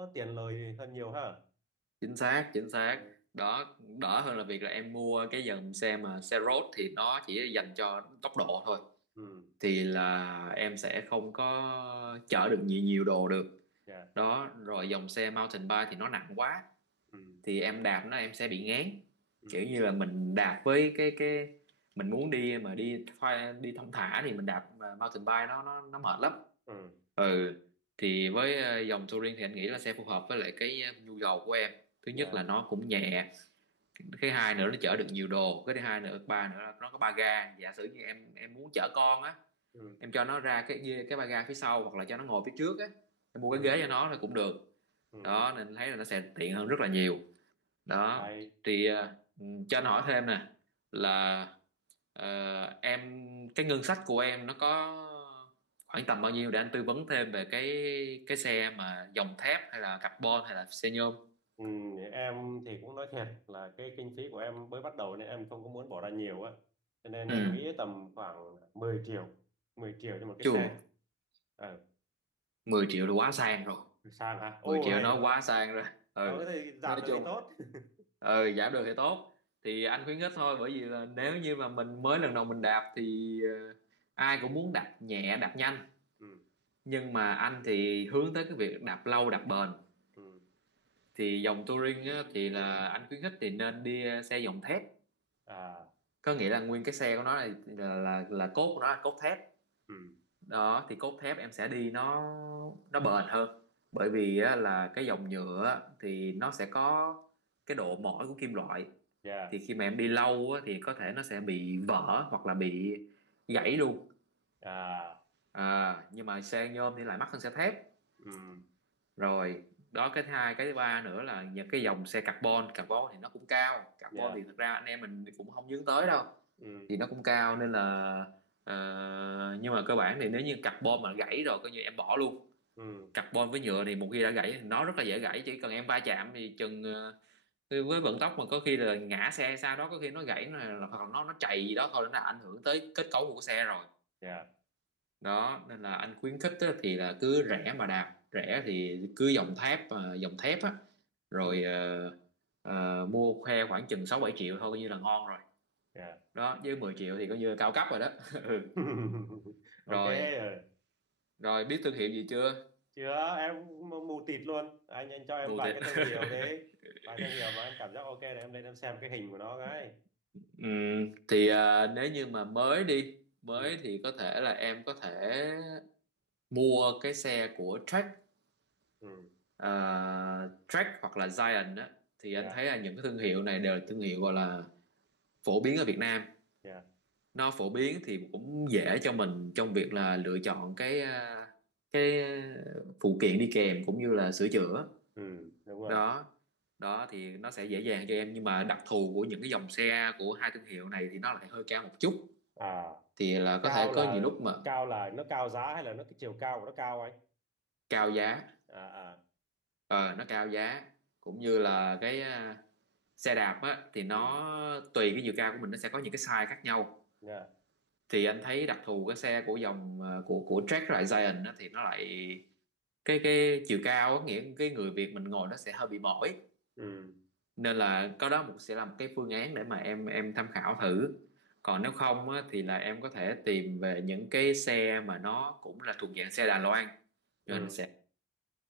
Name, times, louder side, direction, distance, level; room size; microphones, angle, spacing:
voice 1, 0.0-1.4 2.9-3.1 9.2-9.5 13.9-14.1 17.1-17.4 19.4-19.7 26.7-27.0 32.1-32.4 39.7-40.0 43.5-44.0 45.1-45.4 48.2-48.5 61.6-66.6 67.0-69.3 69.8-70.8 71.6-71.8 74.0-75.3 76.2-77.9 81.2-81.4 86.2-86.4 90.2-90.4 95.5-95.9 99.9-100.2 109.2-109.5 114.6-115.2 118.2-118.6 124.1-124.4 126.6-126.9 132.8-133.1 144.2-144.5 151.4-151.7 155.9-156.2 158.8-160.6 163.0-166.6 167.1-169.9 173.5-173.8 179.0-179.3 182.3-182.6 186.6-186.8 195.2-196.0 202.6-203.0 203.6-204.3 204.6-207.2 208.7-209.2 214.1-214.4 217.2-217.5 226.8-227.2 237.5-237.8, right 2 dB, 20° right, 1.0 m, -40 dB
voice 2, 2.0-3.0 3.3-8.8 9.6-13.5 14.2-16.6 17.5-19.0 19.5-21.5 22.0-26.4 27.2-27.6 28.0-31.7 32.1-33.4 34.0-39.4 40.0-42.9 43.3-44.6 45.2-47.2 47.9-48.3 48.6-50.5 50.9-51.5 52.2-55.5 55.9-61.2 67.3-67.6 70.4-70.7 72.7-73.8 74.7-76.4 76.9-77.3 78.2-79.3 79.6-83.7 84.2-85.9 86.9-89.8 91.2-94.9 96.2-99.4 100.5-103.5 103.9-107.2 107.7-108.9 109.5-113.0 113.5-114.1 115.5-117.8 119.2-119.6 119.9-126.3 126.9-128.3 128.7-132.4 133.1-137.1 137.7-143.9 145.2-150.8 151.3-152.1 152.6-155.4 156.3-158.7 159.9-160.3 161.4-162.6 165.4-166.5 167.2-167.8 170.3-173.1 173.4-175.8 176.5-178.2 179.6-181.9 182.2-184.7 185.4-186.3 187.3-191.5 191.9-194.9 195.9-196.2 196.8-202.2 203.2-204.6 207.9-208.5 209.9-210.9 211.3-212.6 213.2-216.9 218.1-222.4 223.1-226.4 227.6-231.2 231.6-237.0 237.5-237.9, right 3 dB, 60° right, 1.1 m, -32 dB
13.5 x 11.5 x 6.1 m
head